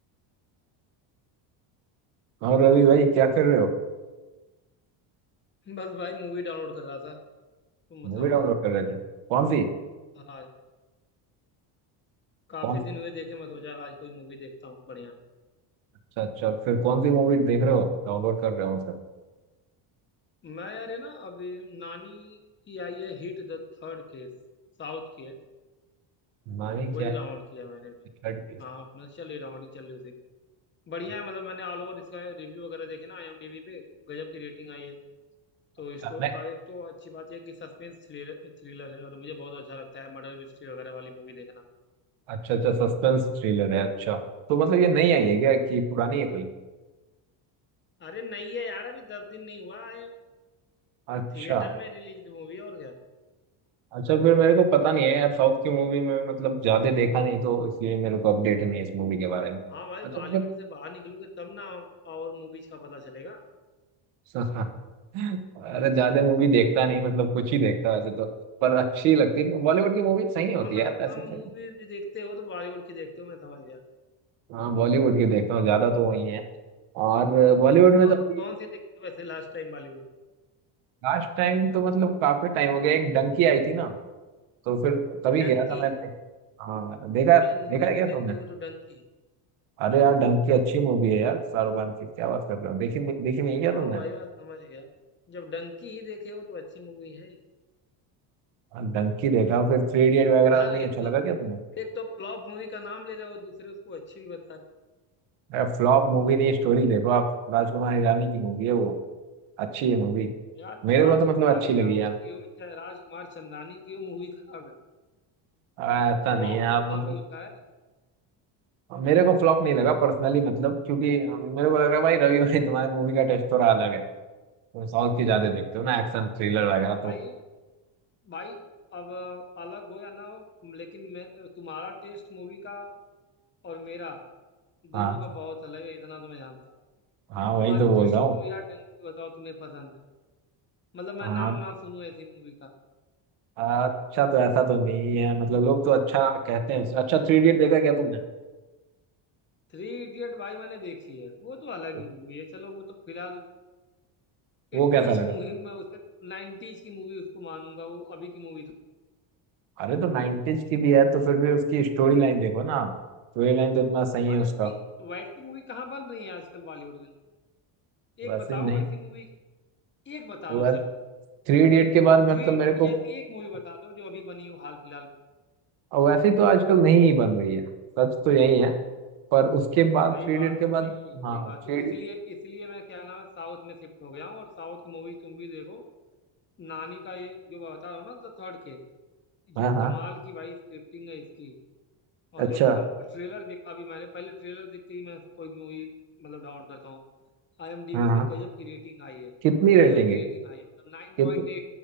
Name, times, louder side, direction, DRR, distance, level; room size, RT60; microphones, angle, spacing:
voice 1, 2.4-3.7 8.0-9.0 9.3-9.7 12.6-12.8 16.2-18.9 26.5-27.1 28.2-28.6 36.2-36.3 42.3-44.2 44.5-46.5 51.1-51.7 53.9-59.6 60.3-60.4 64.3-64.7 65.1-68.3 68.6-71.1 74.5-76.4 76.9-78.2 81.0-83.9 84.7-85.9 86.6-87.4 87.7-88.3 89.8-91.9 92.2-94.0 98.7-101.6 105.5-108.9 109.6-110.3 110.8-112.1 115.8-117.1 118.9-124.0 124.7-127.1 134.9-135.2 137.3-138.3 141.2-141.6 143.6-148.2 154.7-155.3 159.8-162.9 163.3-164.7 168.3-168.8 170.5-170.8 171.5-172.9 175.9-177.6 178.0-178.7 179.3-180.9 181.1-181.8 189.6-189.9 192.4-192.8 197.9-198.3 199.4-200.2 201.2-201.3, right 6 dB, 75° right, 7 dB, 1.3 m, -22 dB
voice 2, 5.7-7.2 7.9-8.3 10.1-10.5 12.5-15.1 20.4-22.4 22.7-24.3 24.8-25.4 26.8-28.1 28.6-30.1 30.9-35.0 35.8-41.6 45.6-45.7 48.0-50.1 51.3-53.0 59.7-63.4 70.6-73.8 78.0-80.0 85.3-85.9 87.4-89.0 93.6-94.9 95.3-97.4 100.5-101.1 101.7-104.6 110.6-114.7 116.3-117.6 127.0-127.3 128.2-128.6 128.9-132.9 133.6-134.2 134.8-136.6 137.5-139.9 140.9-142.7 149.7-153.4 154.7-158.7 164.3-164.7 165.0-167.1 168.2-169.3 170.1-170.9 172.3-175.1 180.0-185.8 186.6-188.8 189.5-191.6 192.3-192.9 193.1-195.9 196.2-197.0 197.6-199.3 199.8-201.6, left 3 dB, 25° left, 5 dB, 0.9 m, -39 dB
10.5 x 7.1 x 5.3 m, 1.2 s
cardioid pair, 180°, 48 cm